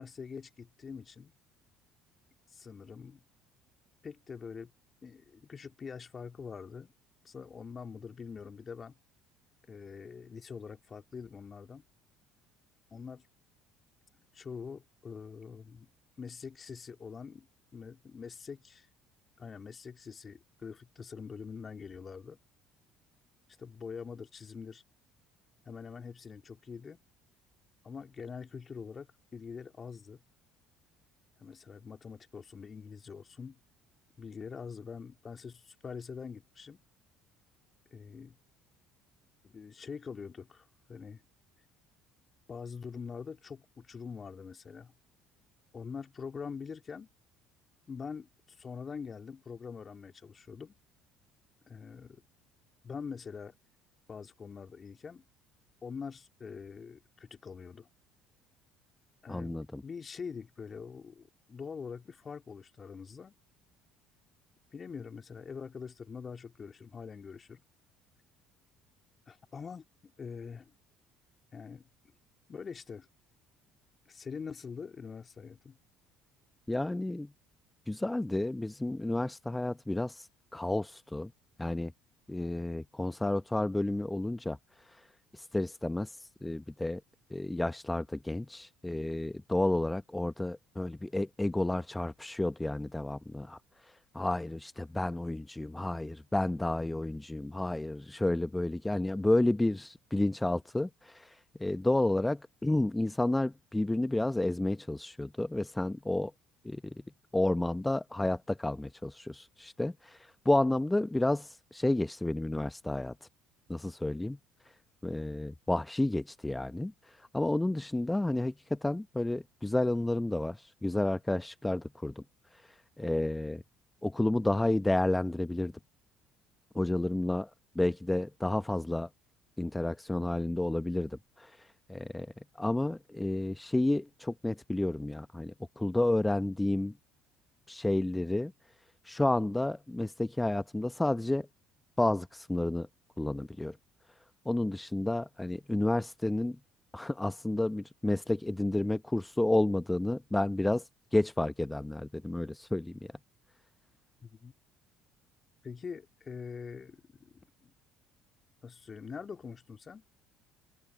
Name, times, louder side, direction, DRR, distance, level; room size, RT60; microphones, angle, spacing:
voice 1, 0.0-1.3 2.5-3.2 4.0-4.7 5.0-6.9 7.2-9.0 9.7-11.8 12.9-13.2 14.3-15.9 16.2-17.5 17.7-18.9 19.4-22.4 23.6-24.8 25.7-27.0 27.8-30.2 31.4-33.6 34.2-36.8 37.9-38.4 39.4-41.2 42.5-44.9 45.7-47.1 47.9-50.8 51.7-52.2 52.8-53.5 54.1-55.2 55.8-57.9 59.2-63.4 64.7-67.6 69.3-70.7 71.5-71.9 72.5-73.1 74.1-75.8 154.2-154.5 155.6-157.7 158.6-160.0, left 6 dB, 35° left, 3.5 m, -44 dB
voice 2, 59.3-59.8 76.7-77.3 77.9-81.3 81.6-81.9 82.3-85.1 85.3-87.0 87.3-106.3 106.6-107.0 107.3-113.3 113.7-114.4 114.6-114.8 115.0-122.2 122.5-123.6 124.0-125.7 126.7-127.5 127.7-129.1 129.6-132.3 132.6-136.9 137.7-138.5 139.0-141.5 142.0-142.9 143.2-143.8 144.4-146.6 146.9-153.1, left 1 dB, 10° left, 0.9 m, -31 dB
open air
hypercardioid pair, 60°, 0 cm